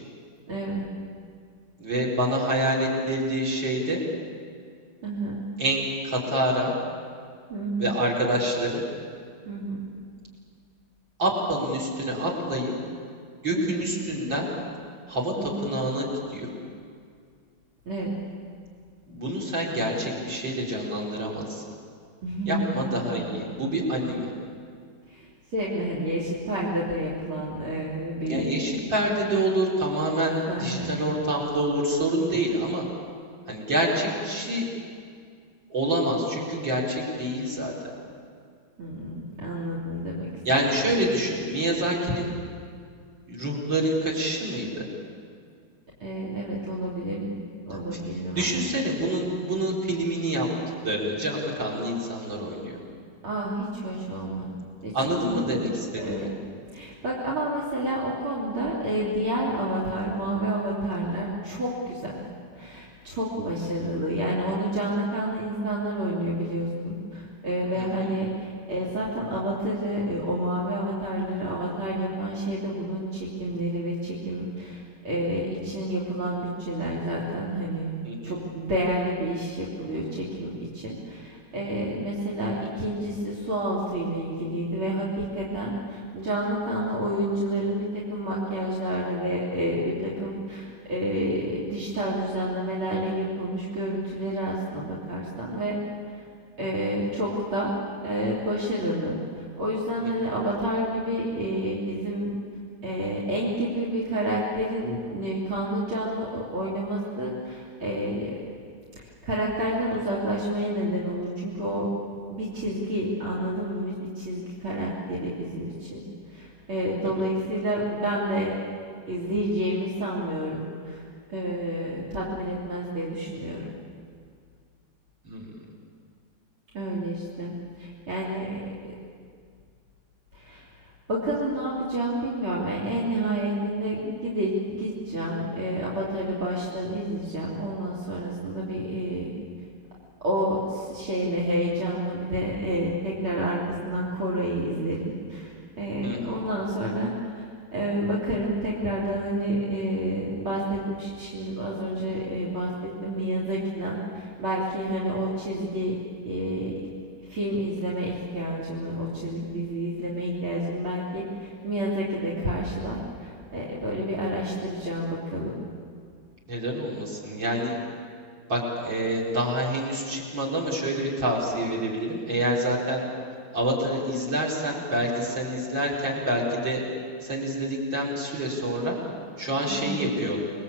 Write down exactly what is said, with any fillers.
Evet. Ve bana hayal ettirildiği şey de Aha. Aang, Katara Hı ve hı. arkadaşları Hı hı. Appa'nın üstüne atlayıp gökün üstünden hava tapınağına gidiyor. Evet. Bunu sen gerçek bir şeyle canlandıramazsın. Yapma, daha iyi. Bu bir anime. Şey mi, hani yeşil perdede yapılan e, Ya bir yeşil perdede olur, tamamen sahne. dijital ortamda olur, sorun değil ama hani gerçekçi olamaz çünkü gerçek değil zaten. Hmm, anladım demek Yani istediğini. şöyle düşün, Miyazaki'nin Ruhların Kaçışı mıydı? E, evet, olabilir. Olabilir valla. Düşünsene bunun bunun filmini yaptıklarını, canlı kanlı insanlar oynuyor. Aa, hiç hoş olmaz. Hiç hoş Anladın mı demek olmaz. istediğimi? Evet. Bak ama mesela o konuda e, diğer avatar, mavi avatarlar çok güzel. Çok başarılı. Yani onu canlı canlı insanlar oynuyor, biliyorsun. E, ve Hı hı. hani e, zaten avatarı, e, o mavi avatarları avatar yapan şey de bunun çekimleri ve çekim e, için yapılan bütçeler zaten hani Hı hı. çok değerli bir iş yapılıyor çekim için. E, mesela ikincisi Sualtı ile ilgiliydi ve hakikaten canlı kanlı oyuncuların bir takım makyajlarla ve e, bir takım e, dijital düzenlemelerle yapılmış görüntüleri aslına bakarsan ve e, çok da e, başarılı. O yüzden Hı hı. hani Avatar gibi e, bizim e, Aang gibi bir karakterin e, kanlı canlı oynaması e, karakterden uzaklaşmaya neden olur. Çünkü o bir çizgi, anladın mı? Bir çizgi karakteri bizim için. E, Hı hı. dolayısıyla ben de izleyeceğimi sanmıyorum. E, tatmin etmez diye düşünüyorum. Hmm. Öyle işte. Yani bakalım ne yapacağım bilmiyorum. Yani en nihayetinde gide- gideceğim. E, Avatar'ı baştan izleyeceğim. Ondan sonrasında bir e, o şeyle heyecanla bir de e, tekrar arkasından Kore'yi izlerim. Hı E, hı. ondan sonra e, bakarım tekrardan hani e, bahsetmiş şimdi az önce e, bahsettim Miyazaki'den belki hani o çizgi e, film izleme ihtiyacımı, o çizgi dizi izleme ihtiyacımı belki Miyazaki'de karşılar. E, böyle bir araştıracağım bakalım. Neden olmasın? Yani bak, e, daha henüz çıkmadı ama şöyle bir tavsiye verebilirim. Eğer zaten Avatar'ı izlersen, belki sen izlerken, belki de sen izledikten bir süre sonra şu an şeyi yapıyor.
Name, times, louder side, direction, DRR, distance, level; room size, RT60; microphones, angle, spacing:
voice 1, 0.5-0.8 5.0-5.4 7.5-8.0 9.5-9.9 13.5-13.9 15.4-15.7 17.9-18.2 22.2-23.3 23.6-23.7 25.1-28.6 30.5-31.0 38.8-40.4 46.0-47.3 47.7-48.5 53.2-54.5 54.8-55.6 56.0-56.3 56.7-62.2 62.5-77.9 78.2-95.8 96.1-96.2 96.6-97.7 98.0-102.4 102.8-108.4 109.0-111.9 112.3-116.0 116.3-118.6 119.1-121.0 121.3-123.7 126.7-129.0 130.3-130.7 131.1-139.3 140.2-147.5 147.7-156.0 156.3-156.8 157.3-165.6 179.7-180.0, right 1 dB, 75° right, -4 dB, 4.1 m, -29 dB
voice 2, 1.8-4.0 5.6-6.7 7.8-8.8 11.2-12.7 13.4-14.5 15.1-16.5 19.1-21.6 22.5-24.3 28.3-32.9 33.5-34.7 35.7-37.9 40.4-42.3 43.3-44.9 48.3-50.5 50.8-52.8 54.9-56.3 67.7-68.1 78.0-78.3 100.0-100.1 125.2-125.5 146.0-146.4 166.5-167.8 168.5-173.0 173.5-176.8 177.2-179.0 179.4-180.4, right 1 dB, 60° right, -1 dB, 5.9 m, -27 dB
29.0 x 22.0 x 8.6 m, 2.1 s
omnidirectional pair, 2.3 m